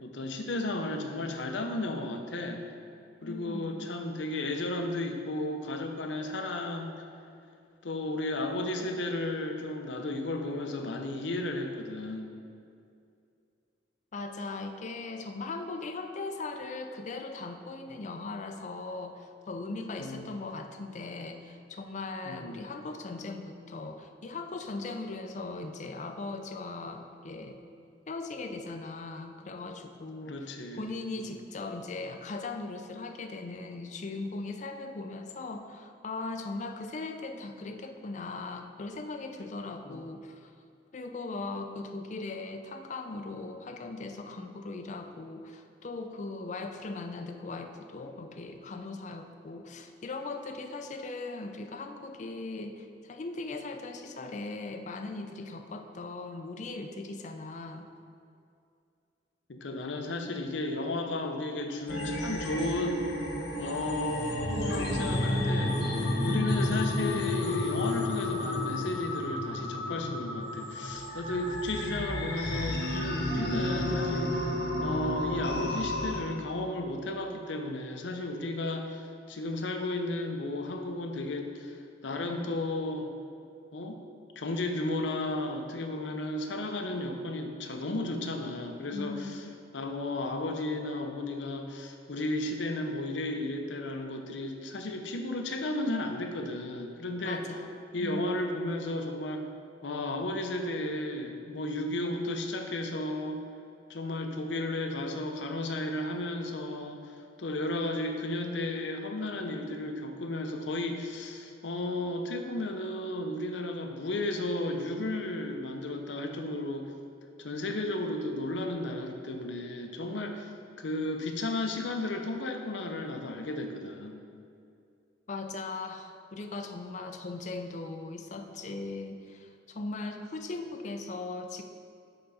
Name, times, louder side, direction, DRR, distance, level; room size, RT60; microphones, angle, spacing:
voice 1, 0.0-2.6 3.2-6.9 7.8-12.3 20.0-20.2 22.2-22.6 30.3-30.9 31.2-31.4 39.8-40.0 59.5-63.1 63.6-65.8 66.2-74.4 74.8-83.1 83.7-84.0 84.4-89.4 89.7-97.4 97.9-99.4 99.8-103.4 103.9-116.9 117.4-120.5 120.8-124.2, left 2 dB, 80° left, 4 dB, 0.7 m, -34 dB
voice 2, 3.2-3.8 14.1-27.6 28.1-40.5 40.9-57.9 88.9-89.5 97.2-97.7 98.0-98.3 125.3-131.6, left 3 dB, 40° left, 5 dB, 0.4 m, -39 dB
sound 1, 61.9-76.2, left 1 dB, 60° left, 1.1 m, -31 dB
6.7 x 3.9 x 5.4 m, 2.4 s
head